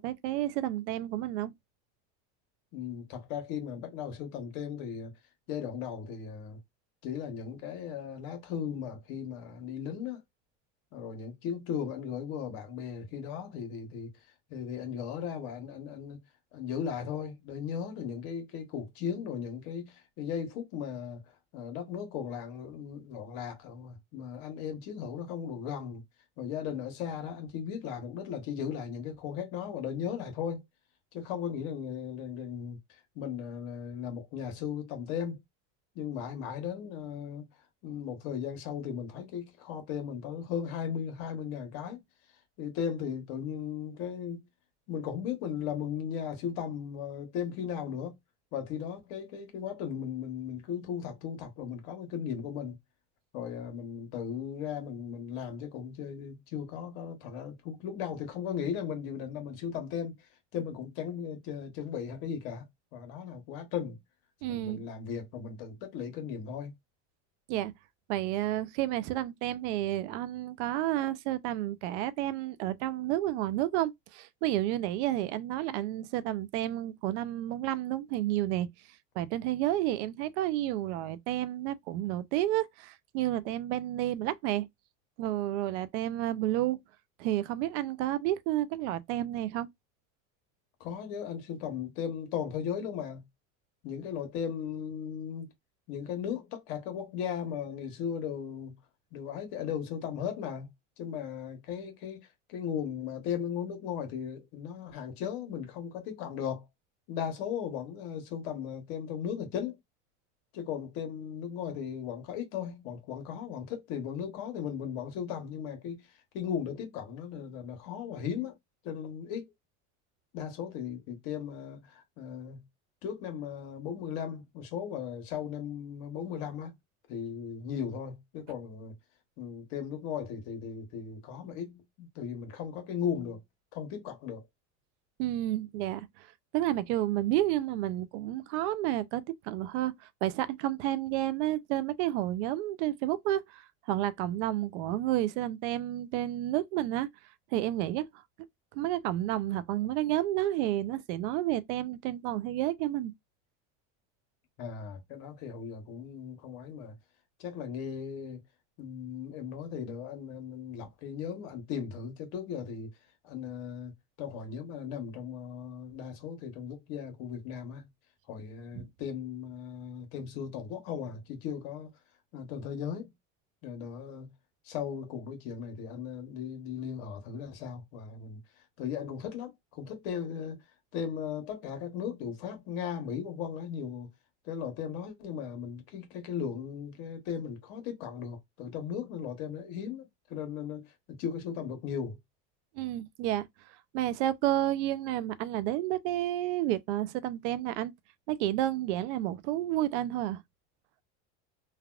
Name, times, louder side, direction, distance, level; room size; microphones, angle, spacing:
voice 1, 0.0-1.5 64.4-64.8 67.5-67.7 68.1-78.7 79.2-84.7 85.2-86.8 87.2-89.7 135.2-136.3 136.5-139.9 140.2-147.1 147.5-148.1 148.7-153.1 168.8-168.9 192.8-193.5 193.9-197.9 198.3-200.4, right 14 dB, 75° right, 0.5 m, -31 dB
voice 2, 2.7-5.1 5.5-6.6 7.0-10.2 10.9-14.1 14.5-16.2 16.5-21.2 21.5-26.0 26.4-30.6 31.1-32.8 33.1-35.4 35.9-37.5 37.8-42.0 42.6-44.4 44.9-48.2 48.5-52.8 53.3-60.1 60.5-62.6 62.9-64.0 64.5-66.7 90.8-93.2 93.8-95.5 95.9-98.8 99.1-100.7 101.0-102.2 102.5-106.6 107.1-109.8 110.5-116.1 116.3-118.5 118.8-119.5 120.3-122.6 123.0-126.7 127.1-128.9 129.4-133.4 133.7-134.4 154.6-156.9 157.4-158.4 158.8-162.9 163.2-163.9 164.2-167.9 168.3-171.9 172.3-173.1 173.6-174.3 174.6-178.4 178.8-180.6 180.9-184.1 184.4-192.2, left 8 dB, 70° left, 1.2 m, -37 dB
3.3 x 2.3 x 2.3 m
supercardioid pair, 125°, 35 cm